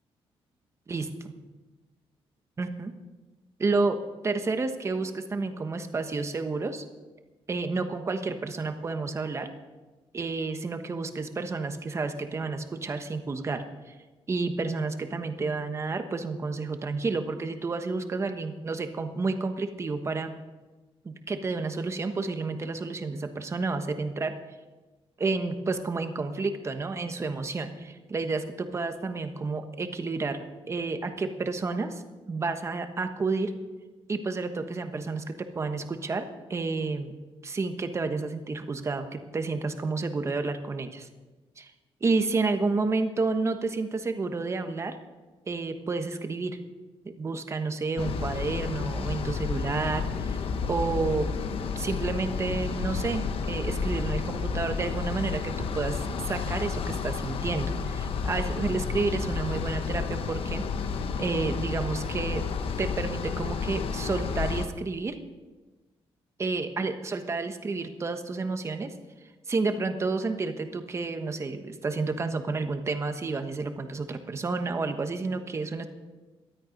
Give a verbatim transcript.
Listo. Ujú. Lo tercero es que busques también como espacios seguros. Eh, no con cualquier persona podemos hablar, eh, sino que busques personas que sabes que te van a escuchar sin juzgar y personas que también te van a dar pues un consejo tranquilo, porque si tú vas y buscas a alguien, no sé, con- muy conflictivo para que te dé una solución, posiblemente la solución de esa persona va a ser entrar en, pues como en conflicto, ¿no? En su emoción. La idea es que tú puedas también como equilibrar eh, a qué personas vas a acudir y pues sobre todo que sean personas que te puedan escuchar eh, sin que te vayas a sentir juzgado, que te sientas como seguro de hablar con ellas. Y si en algún momento no te sientas seguro de hablar, eh, puedes escribir. Busca, no sé, un cuaderno o en tu celular o simplemente, no sé, eh, escribirlo en el computador de alguna manera que tú puedas sacar eso que estás sintiendo. A veces el escribir es una muy buena terapia porque eh, digamos que te permite como que soltar y escribir eh, al soltar al escribir todas tus emociones, sin de pronto sentirte tú que, no sé, estás siendo cansón con algún tema, si vas y se lo cuentas a otra persona o algo así, sino que es una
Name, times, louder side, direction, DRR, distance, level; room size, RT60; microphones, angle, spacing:
voice 1, 0.9-1.3 2.6-2.9 3.6-6.8 7.5-9.5 10.1-13.9 14.3-20.4 21.0-24.3 25.2-32.0 32.3-33.5 34.1-37.1 37.4-41.1 41.6-41.7 42.0-45.0 45.5-46.6 47.0-51.3 51.7-60.7 61.2-62.4 62.8-65.2 66.4-68.9 69.5-75.9, right 3 dB, 25° right, 7 dB, 1.2 m, -30 dB
sound 1, 48.0-64.7, left 5 dB, 60° left, 1.1 m, -31 dB
18.5 x 13.0 x 5.2 m, 1.2 s
wide cardioid pair, 160°, 10 cm